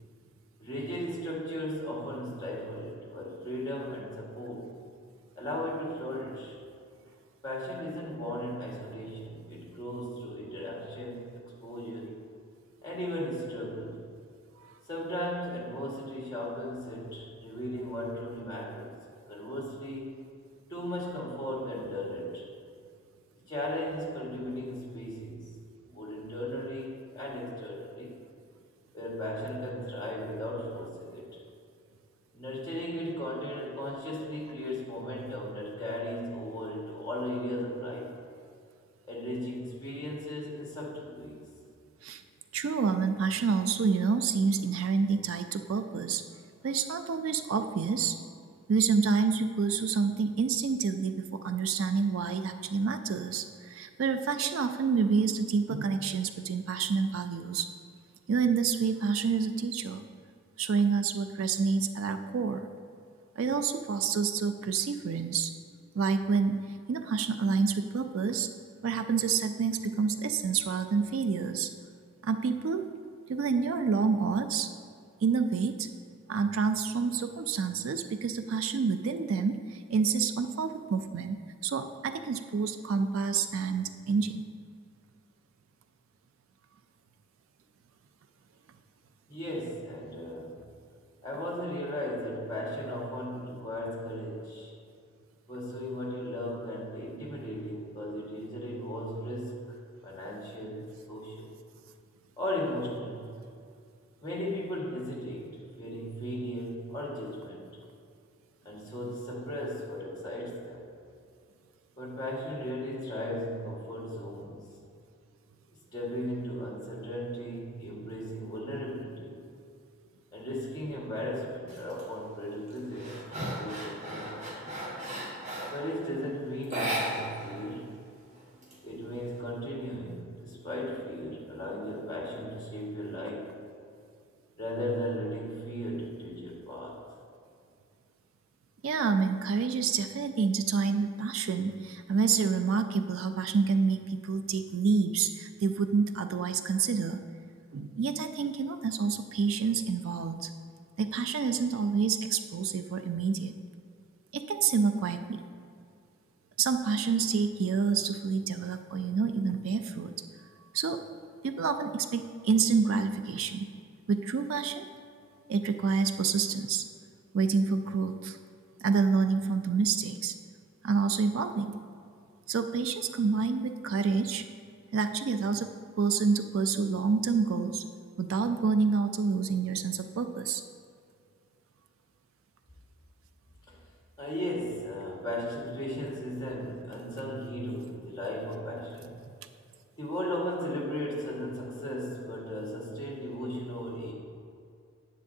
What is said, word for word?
Rigid structures often stifle it, while freedom and support allow it to flourish. Passion isn't born in isolation, it grows through interaction, exposure, and even struggle. Sometimes adversity sharpens it, revealing what truly matters. Conversely, too much comfort can dull it. The challenge is cultivating species, both internally and externally, where passion can thrive without forcing it. Nurturing it con- consciously creates momentum that carries over into all areas of life, enriching experiences in subtle ways. True, I mean, passion also, you know, seems inherently tied to purpose, but it's not always obvious because sometimes we pursue something instinctively before understanding why it actually matters. But reflection often reveals the deeper connections between passion and values. You know, in this way, passion is a teacher, showing us what resonates at our core. It also fosters the perseverance, like when you know passion aligns with purpose, what happens is setbacks becomes lessons rather than failures. And people, people endure long odds, innovate, and transform circumstances because the passion within them insists on forward movement. So I think it's both compass and engine. Yes, and uh, I've also realized that passion often requires courage. Pursuing what you love can be intimidating because it usually involves risk, financial, social, or emotional. Many people hesitate, fearing failure or judgment, and so they suppress what excites them. But passion really thrives in comfort zones, stepping into uncertainty, embracing vulnerability, and risking embarrassment are often prerequisites for real fulfillment. Courage doesn't mean admitting failure, it means continuing despite fear, allowing your passion to shape your life rather than letting fear dictate your path. Yeah, I mean, courage is definitely intertwined with passion. I mean, it's remarkable how passion can make people take leaps they wouldn't otherwise consider. Yet, I think, you know, there's also patience involved. Like, passion isn't always explosive or immediate, it can simmer quietly. Some passions take years to fully develop or, you know, even bear fruit. So, people often expect instant gratification. With true passion, it requires persistence, waiting for growth, and then learning from the mistakes, and also evolving. So, patience combined with courage, it actually allows a person to pursue long term goals without burning out or losing their sense of purpose. Ah, yes, uh, passion, patience is an unsung hero in the life of passion. The world often celebrates certain success, but uh, sustained devotion over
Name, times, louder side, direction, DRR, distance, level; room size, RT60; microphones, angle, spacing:
voice 1, 0.6-4.7 5.4-6.6 7.4-12.2 12.8-14.0 14.9-18.9 19.3-20.2 20.7-22.5 23.5-25.6 25.9-28.1 28.9-31.4 32.3-38.1 39.0-41.4 89.3-90.6 91.2-94.7 95.5-101.5 102.4-103.3 104.2-107.8 108.6-110.8 112.0-114.7 115.7-119.4 120.3-124.4 125.7-128.0 128.8-133.6 134.6-137.0 183.7-183.8 184.2-189.2 190.0-194.1, equal, 20° left, -3 dB, 1.6 m, -36 dB
voice 2, 42.5-46.2 46.6-48.1 48.7-57.7 58.3-60.0 60.6-62.6 63.4-65.5 65.9-66.6 66.9-68.5 68.8-71.7 72.2-72.8 73.3-74.7 75.2-75.9 76.3-81.4 81.6-84.4 138.8-147.2 147.7-150.5 151.0-153.6 154.3-155.4 156.6-160.1 160.7-161.0 161.4-163.7 164.1-164.9 165.5-166.8 167.3-168.4 168.8-170.3 170.8-171.7 172.5-174.4 174.9-175.7 176.0-177.8 178.2-180.6, right 5 dB, 70° right, 9 dB, 0.4 m, -28 dB
sound 1, 121.7-122.0 122.5-125.9 126.6-127.6 127.8-127.9 128.3-129.3, right 1 dB, 35° right, 1.4 m, -35 dB
9.5 x 7.2 x 2.7 m, 2.3 s
head